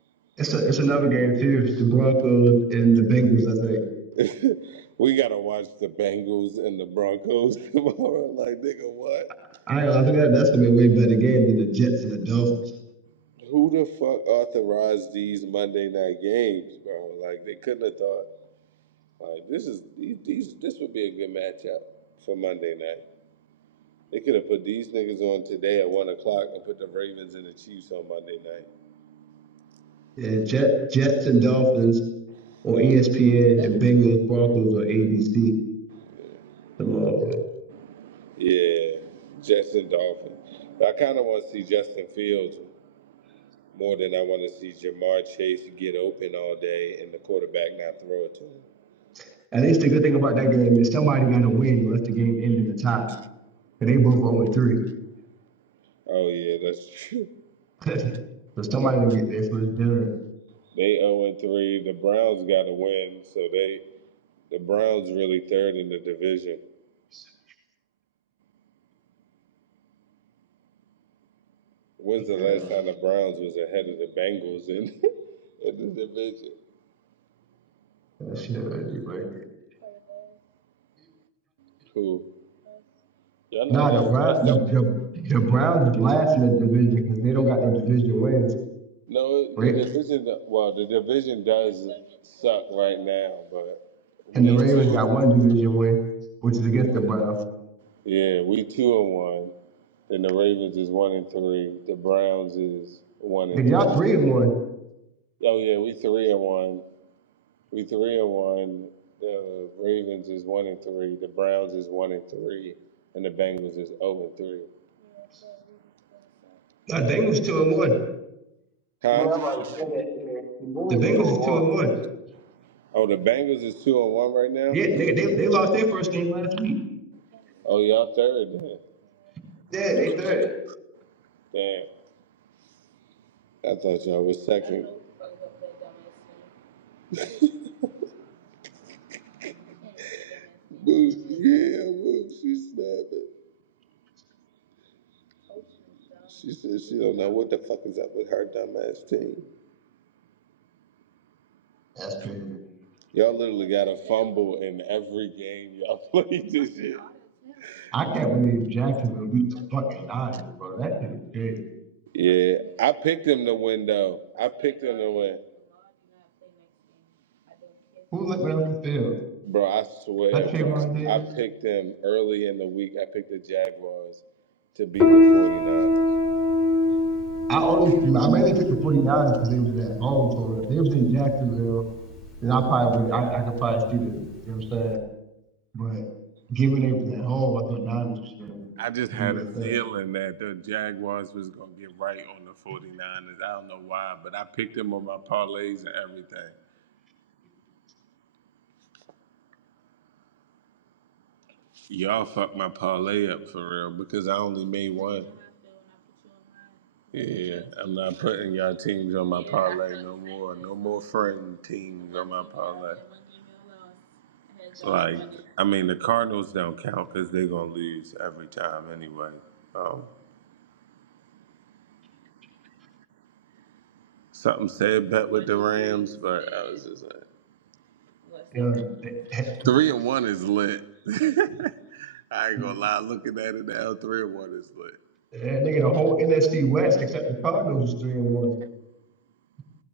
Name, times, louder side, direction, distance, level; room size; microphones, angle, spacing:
voice 1, 0.4-3.8 9.7-12.5 30.2-32.0 32.6-35.5 36.8-37.4 49.2-49.3 49.5-53.1 53.8-54.8 57.8-58.1 58.6-60.1 67.1-67.2 72.3-72.7 78.2-79.2 83.7-84.9 85.1-88.5 89.6-89.7 94.3-96.0 96.4-97.3 103.5-104.5 116.9-117.9 120.9-121.9 124.7-126.8 129.7-130.5 152.0-152.6 157.9-159.4 159.7-161.6 168.1-169.1 170.3-171.2 177.5-181.8 182.4-185.0 185.7-186.0 186.5-188.7 189.2-189.7 228.5-229.5 235.3-238.5, right 3 dB, 20° right, 7.2 m, -21 dB
voice 2, 4.2-9.3 13.4-18.3 19.2-21.8 22.3-23.0 24.1-28.6 32.7-32.9 33.6-33.7 36.0-36.8 37.9-42.7 43.7-48.6 56.1-57.3 60.7-63.8 64.5-66.6 72.0-75.1 75.6-76.5 79.8-80.3 81.9-82.2 82.7-82.8 83.5-84.6 89.1-93.8 94.3-95.0 98.0-99.5 100.1-104.0 105.4-106.8 107.7-108.9 109.2-112.7 113.1-114.7 115.1-115.6 119.0-119.5 122.9-124.8 127.6-128.8 131.5-131.9 133.6-136.5 137.1-137.5 138.0-138.1 138.8-143.3 145.5-145.6 146.1-149.3 153.1-157.1 157.4-158.1 162.1-165.4 167.6-167.7 169.5-174.1 174.8-176.0 188.8-196.5 201.8-205.8 206.6-206.7 207.1-213.9 214.5-219.4 219.7-220.1 224.3-227.1 228.3-228.8 229.4-230.8 231.1-234.9, right 13 dB, 75° right, 1.0 m, -26 dB
voice 3, 119.1-121.6, right 2 dB, ahead, 7.1 m, -27 dB
Piano, 175.0-184.9, left 1 dB, 25° left, 7.9 m, -23 dB
20.5 x 20.0 x 8.6 m
supercardioid pair, 170°, 0 cm